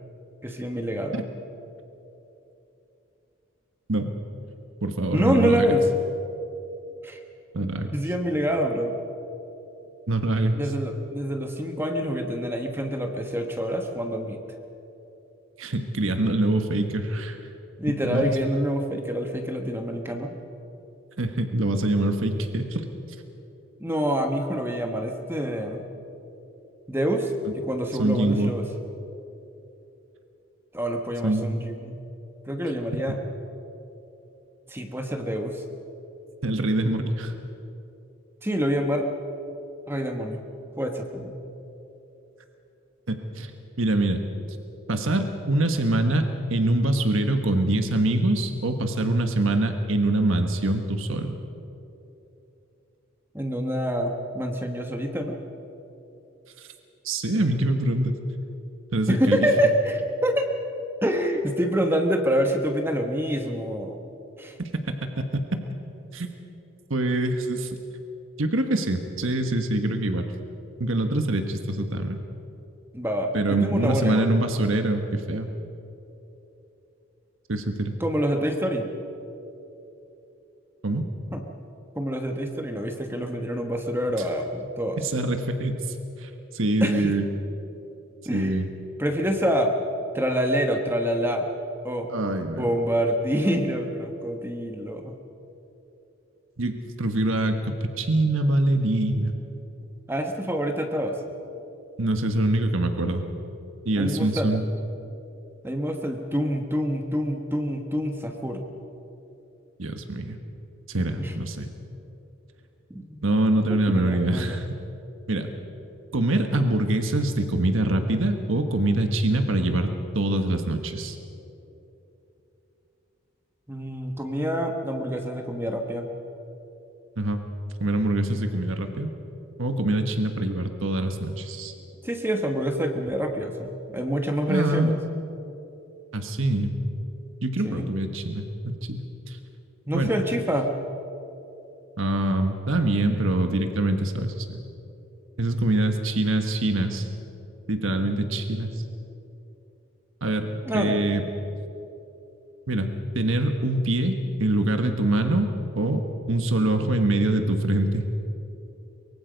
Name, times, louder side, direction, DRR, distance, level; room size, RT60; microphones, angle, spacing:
voice 1, 0.4-1.2 5.1-5.9 7.0-7.2 7.9-8.9 10.5-14.4 17.8-20.3 23.8-25.9 26.9-28.6 30.7-32.0 32.5-33.2 34.7-35.6 38.4-39.1 39.9-40.4 40.8-41.4 53.3-55.4 59.1-60.5 61.0-64.0 64.4-64.6 72.9-74.3 78.0-78.9 81.3-81.4 81.9-85.0 86.8-87.1 88.3-88.5 89.0-89.7 90.1-91.5 91.8-92.1 92.5-95.2 100.1-101.1 104.0-104.5 105.6-108.7 111.2-111.3 112.9-113.2 113.7-114.6 123.7-126.0 132.0-135.0 137.6-137.9 139.8-140.7 147.9-148.4 150.6-151.0, equal, 10° right, 4 dB, 1.3 m, -26 dB
voice 2, 4.8-5.7 7.5-7.9 10.1-10.6 15.6-17.4 17.9-18.3 21.2-22.8 28.0-28.5 31.2-31.5 36.4-37.3 43.1-43.5 43.8-44.2 44.9-51.3 56.6-56.7 57.0-58.2 58.9-59.5 65.3-65.6 66.1-66.3 66.9-67.8 68.4-70.3 70.8-72.2 73.3-75.5 77.5-77.9 80.8-81.1 85.0-87.3 88.3-88.7 92.1-92.7 96.6-99.3 102.0-103.2 103.8-104.6 109.8-110.4 110.9-111.7 113.2-114.7 115.3-115.5 116.1-121.2 127.2-127.4 127.8-129.1 129.6-131.7 134.5-134.9 136.1-136.7 137.4-139.4 139.9-140.1 142.0-144.6 145.4-147.1 147.7-148.8 150.2-151.2 152.7-155.5 155.7-156.0 156.3-158.0, right 1 dB, 75° right, 6 dB, 1.4 m, -24 dB
24.0 x 23.0 x 5.3 m, 3.0 s
head